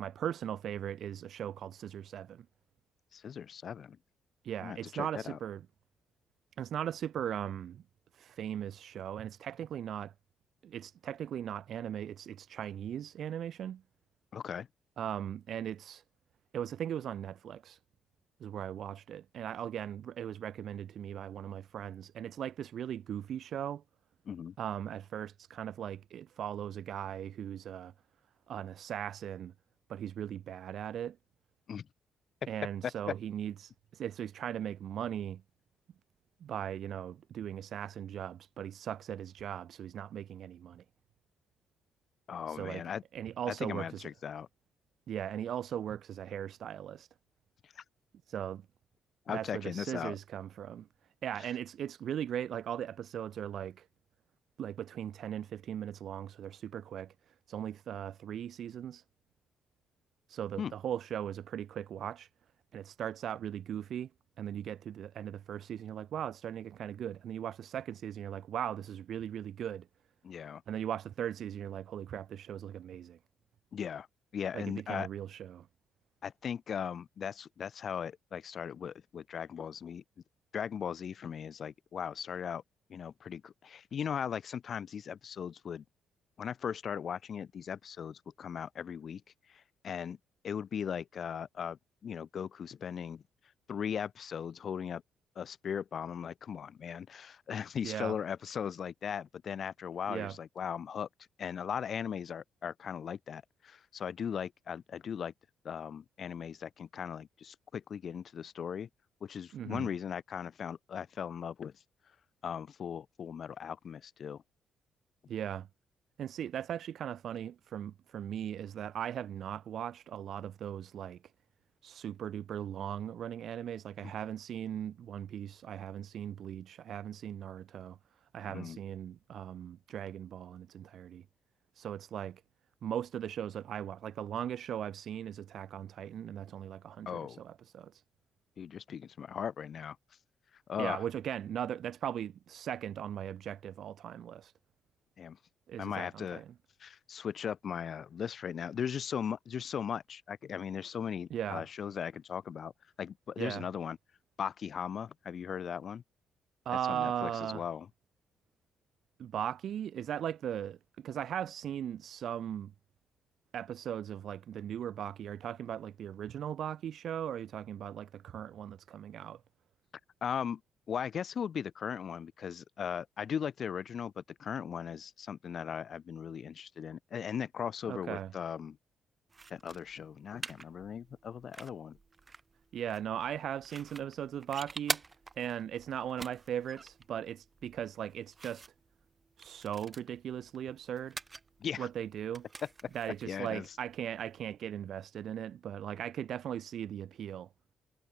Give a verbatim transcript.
my personal favorite is a show called Scissor Seven. Scissor Seven. Yeah, it's not a super. Out. It's not a super um famous show, and it's technically not. It's technically not anime. It's it's Chinese animation. Okay. Um, and it's it was I think it was on Netflix, is where I watched it, and I, again it was recommended to me by one of my friends, and it's like this really goofy show. Mm-hmm. Um, at first, it's kind of like it follows a guy who's a an assassin, but he's really bad at it. And so he needs, so he's trying to make money by, you know, doing assassin jobs, but he sucks at his job, so he's not making any money. Oh, so man. Like, I, and he also I think I might have to check that out. Yeah, and he also works as a hairstylist. So that's where the scissors come from. Yeah, and it's it's really great. Like, all the episodes are like like between ten and fifteen minutes long, so they're super quick. It's only uh, three seasons. So the, hmm. the whole show is a pretty quick watch, and it starts out really goofy, and then you get through the end of the first season, you're like, wow, it's starting to get kind of good. And then you watch the second season, you're like, wow, this is really, really good. Yeah. And then you watch the third season, you're like, holy crap, this show is like amazing. Yeah. Yeah. Like, and it became uh, a real show. I think um, that's that's how it like started with, with Dragon Ball Z. Dragon Ball Z for me is like, wow, it started out, you know, pretty good. You know how like sometimes these episodes would, when I first started watching it, these episodes would come out every week. And it would be like, uh, uh, you know, Goku spending three episodes holding up a spirit bomb. I'm like, come on, man. These yeah. filler episodes like that. But then after a while, yeah. you're just like, wow, I'm hooked. And a lot of animes are, are kind of like that. So I do like I, I do like um, animes that can kind of like just quickly get into the story, which is mm-hmm. one reason I kind of found I fell in love with um, Full Full Metal Alchemist too. Yeah. And see, that's actually kind of funny from for me is that I have not watched a lot of those like super duper long running animes. Like I haven't seen One Piece, I haven't seen Bleach, I haven't seen Naruto, I haven't mm. seen um, Dragon Ball in its entirety. So it's like most of the shows that I watch, like the longest show I've seen is Attack on Titan, and that's only like a hundred oh. or so episodes. Dude, you're speaking to my heart right now. Uh, yeah, which again, another that's probably second on my objective all time list. Damn. I might have to switch up my uh, list right now. There's just so much. There's so much. I, I mean, there's so many yeah. uh, shows that I could talk about. Like, but there's yeah. another one, Baki Hama. Have you heard of that one? That's uh, on Netflix as well. Baki, is that like the? Because I have seen some episodes of like the newer Baki. Are you talking about like the original Baki show, or are you talking about like the current one that's coming out? Um. Well, I guess it would be the current one because uh, I do like the original, but the current one is something that I, I've been really interested in. And, and that crossover okay. with um, that other show. Now I can't remember the name of that other one. Yeah, no, I have seen some episodes of Baki, and it's not one of my favorites, but it's because like it's just so ridiculously absurd yeah. what they do that it just yeah, like it I can't I can't get invested in it. But like I could definitely see the appeal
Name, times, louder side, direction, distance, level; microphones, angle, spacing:
voice 1, 0.0-2.5 4.4-5.6 6.6-7.8 8.1-10.1 10.6-13.8 15.0-16.0 16.5-17.8 18.4-23.8 24.6-27.9 28.5-29.5 29.9-31.2 32.5-35.4 36.4-40.8 42.5-42.8 43.1-44.1 45.1-47.1 48.3-48.6 49.3-50.9 51.2-53.9 54.6-59.0 60.3-62.3 62.7-64.1 64.4-69.9 70.7-73.2 74.5-75.7 97.8-98.2 100.1-100.4 109.5-109.9 115.3-115.7 116.2-121.2 121.8-128.0 128.3-131.2 131.7-132.4 132.8-138.0 140.8-144.5 145.7-146.5 151.3-151.6 153.4-153.7 156.7-157.7 159.2-162.7 163.5-169.4 177.9-178.3 182.7-185.0 185.4-188.7 189.4-191.2 191.8-192.5 192.9-197.5, right 10 dB, 65° right, 2.4 m, -38 dB
voice 2, 3.1-4.0 4.6-5.4 14.3-14.7 24.3-24.5 31.7-31.9 33.1-33.2 42.3-43.0 43.5-44.5 47.6-47.8 49.3-50.1 60.6-60.7 70.2-70.6 73.7-74.1 74.3-75.1 76.2-80.0 80.5-82.6 82.9-85.8 86.4-89.2 89.5-90.2 90.4-93.2 93.7-95.0 95.4-101.1 101.4-105.3 105.6-108.9 109.2-111.7 112.4-114.4 124.0-124.1 128.5-128.8 137.1-137.4 138.6-140.0 140.7-141.0 145.2-145.4 145.8-146.4 146.8-152.7 153.0-154.0 154.4-156.0 156.9-157.9 170.2-170.6 170.9-178.8 179.5-182.0 191.6-191.9 193.2-193.7, left 7 dB, 55° left, 2.7 m, -38 dB
sound 1, 179.3-194.4, right 4 dB, 30° right, 1.3 m, -46 dB
cardioid pair, 90°, 0 cm